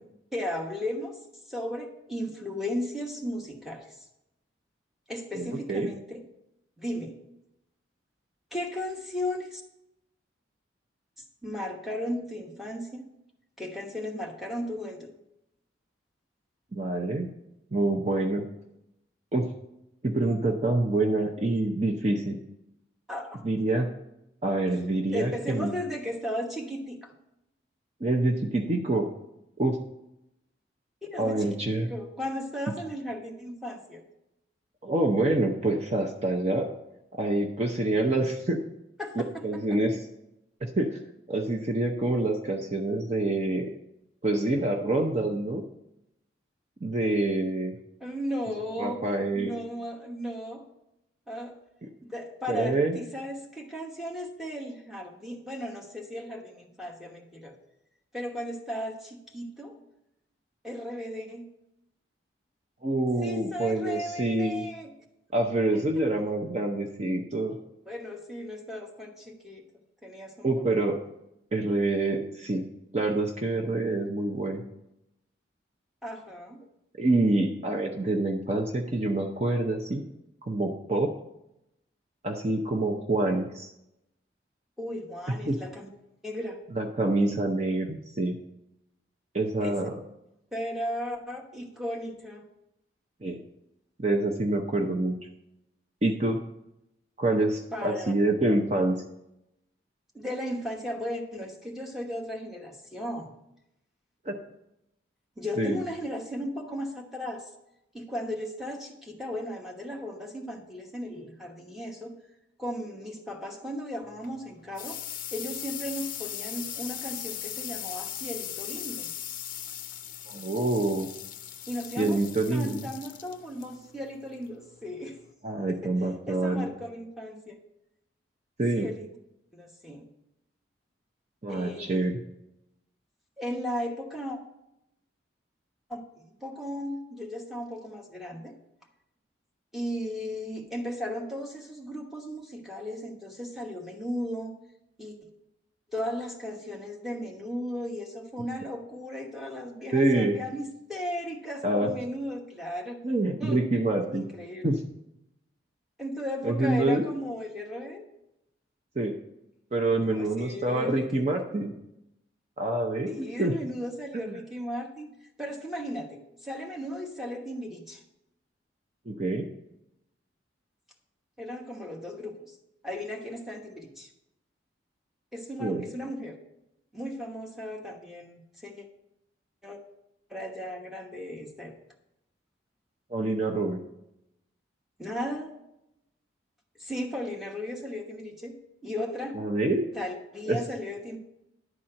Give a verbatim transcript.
que hablemos sobre influencias musicales. Ok. Específicamente, dime, ¿qué canciones marcaron tu infancia? ¿Qué canciones marcaron tu juventud? Vale. Muy bueno. Uf, qué pregunta tan buena y difícil. Diría, a ver, diría que Empecemos m- desde que estabas chiquitico. desde chiquitico. Uf, Y a desde ver, yo. chiquitico, cuando estabas en el jardín de infancia. Oh, bueno, pues hasta allá. Ahí pues serían las, las canciones. Así sería como las canciones de, pues sí, las rondas, ¿no? De José No, Rafael. no, no. Ah, de- para ¿Eh? ti, ¿sabes qué canciones del jardín? Bueno, no sé si el jardín de infancia, mentiras. Pero cuando estabas chiquito, R B D. Sí, Uh, soy bueno, sí. rebelde. Ah, pero eso ya era más grandecito. Bueno, sí, no estabas tan chiquito. Tenías un Uh, poco. pero R, sí, la verdad es que R es muy bueno. Ajá. Y a ver, de la infancia que yo me acuerdo así, como pop, así como Juanes, Uy, Juan, es la camisa negra. la camisa negra, sí. Esa Esa era icónica. sí, de esa sí me acuerdo mucho. ¿Y tú? ¿Cuál es así Para de tu infancia? de la infancia, bueno, es que yo soy de otra generación. Yo tengo Sí, una generación un poco más atrás. Y cuando yo estaba chiquita, bueno, además de las rondas infantiles en el jardín y eso, con mis papás cuando viajábamos en carro, ellos siempre nos ponían una canción que se llamaba Cielito Lindo. oh, Y nos íbamos cielito lindo. cantando a todo pulmón, Cielito Lindo. Sí, Ay, tan esa bacano. marcó mi infancia. Sí, Cielito Lindo, sí. ah, Eh, chévere. en la época un poco, yo ya estaba un poco más grande. Y empezaron todos esos grupos musicales, entonces salió Menudo y todas las canciones de Menudo y eso fue una locura y todas las viejas se Sí, volvían histéricas con ah, Menudo, claro. Ricky Martin. Increíble. En tu ¿Ese época no era es? como el R B D. Sí, pero en No, menú no sí, estaba Ricky Ricky. Martin. A ver. Sí, de Menudo salió Ricky Martin. Pero es que imagínate, sale Menudo y sale Timbiriche. Ok. Eran como los dos grupos. Adivina quién está en Timbiriche. Es una, es una mujer muy famosa también, señora ya grande de esta época. Paulina Rubio. Nada. Sí, Paulina Rubio salió de Timbiriche. Y A otra, ver. Thalía Es, salió de Timbiriche.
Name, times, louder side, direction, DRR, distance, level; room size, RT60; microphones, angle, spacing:
voice 1, 0.3-1.2 1.5-4.0 5.1-6.2 6.8-7.2 8.5-9.6 11.4-13.1 13.6-15.1 23.1-23.4 25.1-27.1 31.1-34.0 39.0-39.3 39.7-39.8 48.0-49.0 49.3-50.6 51.3-51.6 52.0-57.5 58.1-59.8 60.6-61.4 63.2-64.9 65.9-66.0 67.9-69.6 70.0-70.9 76.0-76.6 84.8-85.9 86.2-86.6 89.6-89.8 90.5-92.4 97.7-98.1 100.1-103.3 105.4-107.5 107.9-112.1 112.6-115.0 115.3-119.1 121.7-122.2 122.5-125.2 125.7-125.9 126.3-127.6 128.7-129.1 129.5-130.0 131.5-132.0 133.4-134.4 135.9-138.5 139.7-144.5 145.0-145.3 145.9-153.0 153.4-153.7 154.1-154.8 156.0-158.1 160.0-161.4 163.1-165.1 165.4-168.0 171.4-172.6 172.8-174.1 175.3-176.4 176.9-178.9 179.6-179.8 180.3-181.7 185.0-185.5 186.8-188.5 188.8-189.4 189.9-191.2, equal, ahead, -1 dB, 1.1 m, -36 dB
voice 2, 5.3-5.9 16.7-17.3 17.7-18.5 19.3-19.5 20.0-22.4 23.4-23.9 24.4-25.7 28.0-29.1 29.6-29.8 31.2-31.9 34.8-36.7 37.2-38.6 39.2-40.0 40.6-41.0 41.3-43.7 44.2-45.6 46.8-47.8 48.8-49.5 51.8-51.9 52.5-53.0 62.8-64.6 65.3-67.6 70.4-71.0 71.5-72.7 72.9-74.6 77.0-80.1 80.4-81.2 82.2-83.7 85.5-85.6 86.7-88.4 89.3-90.0 93.2-93.4 94.0-95.2 96.0-96.4 97.2-99.0 104.3-104.4 105.6-105.8 120.3-121.1 122.0-122.8 125.4-126.7 128.6-128.9 131.4-132.2 149.9-150.4 151.6-151.9 153.0-154.3 154.6-154.8 156.4-157.1 159.0-159.1 159.7-161.7 162.6-163.6 164.1-164.3 169.1-169.5 175.6-175.8 183.1-183.8 189.3-189.9 190.5-190.6, right 2 dB, 35° right, 3 dB, 0.7 m, -26 dB
sound 1, 114.0-125.3, left 11 dB, 45° left, 0.5 m, -39 dB
11.0 x 4.3 x 7.6 m, 0.86 s
head